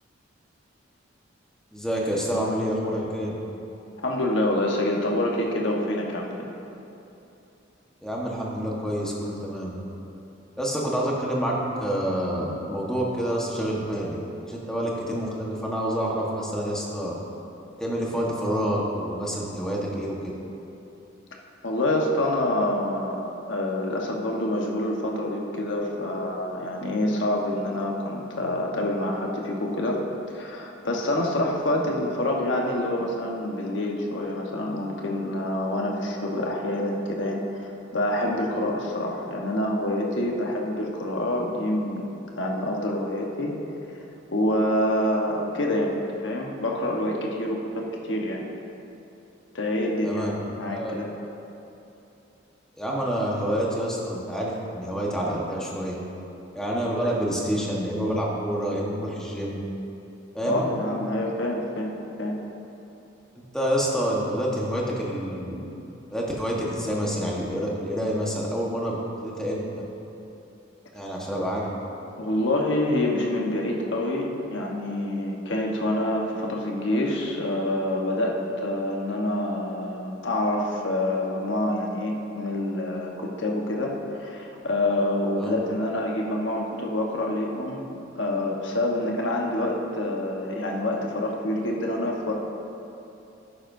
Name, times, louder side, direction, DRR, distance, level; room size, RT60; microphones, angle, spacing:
voice 1, 1.7-3.3 8.0-9.7 10.6-17.1 17.8-20.2 50.0-50.3 50.7-50.9 52.8-56.0 56.5-59.6 60.3-60.6 63.5-65.7 66.1-69.6 70.9-71.7 85.4-85.5, equal, 5° left, -4 dB, 1.3 m, -28 dB
voice 2, 4.0-6.5 21.6-30.0 30.3-37.4 37.9-42.0 42.3-43.5 44.3-46.0 46.2-48.5 49.5-51.1 60.5-62.4 72.2-92.3, left 1 dB, 70° left, -1 dB, 1.2 m, -27 dB
12.0 x 10.0 x 2.7 m, 2.9 s
head